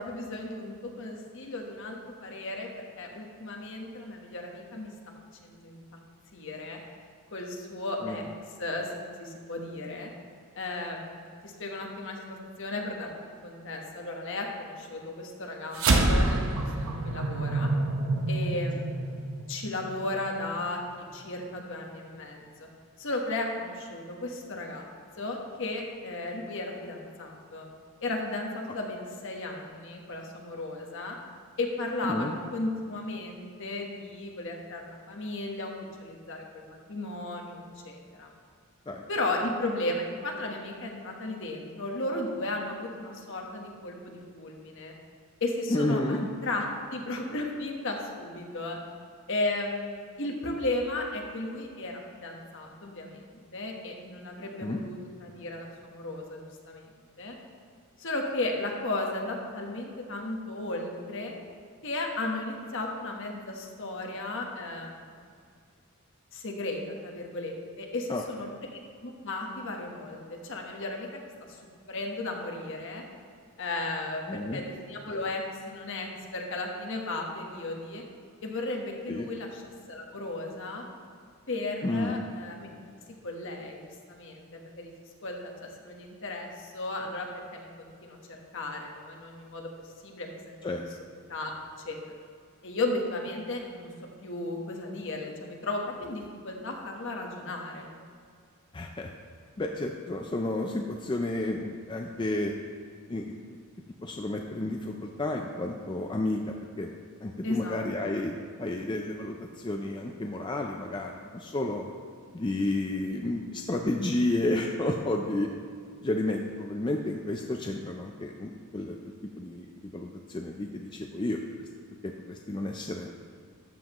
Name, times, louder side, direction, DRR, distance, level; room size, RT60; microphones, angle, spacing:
voice 1, 0.0-4.9 5.4-5.8 6.3-6.8 7.3-8.2 8.6-10.1 10.6-15.8 16.1-16.4 16.8-17.7 18.3-22.7 23.0-24.8 25.2-27.7 28.0-31.2 31.6-35.7 36.0-38.3 39.1-44.9 45.4-46.6 46.9-48.8 49.3-56.8 57.2-57.3 58.0-61.3 61.8-65.0 66.3-71.1 71.5-71.6 71.9-73.0 73.6-78.0 78.4-79.6 79.9-80.8 81.5-82.7 83.2-84.9 85.2-89.6 90.0-90.7 91.3-91.5 91.8-92.0 92.6-93.9 94.2-97.9 107.4-107.8 108.1-108.3, left 2 dB, 60° left, 1 dB, 1.3 m, -35 dB
sound 1, 15.7-20.4, right 2 dB, 60° right, 0.9 m, -27 dB
voice 2, 45.7-46.3 54.6-54.8 68.1-68.2 74.3-74.6 79.1-79.3 81.8-82.1 90.6-90.8 98.7-99.1 99.6-102.5 103.1-103.6 104.0-106.9 107.2-111.9 112.3-115.5 116.0-119.0 119.4-121.4 122.0-123.1, left 2 dB, 20° left, 2 dB, 0.4 m, -31 dB
13.0 x 7.3 x 3.0 m, 2.2 s
head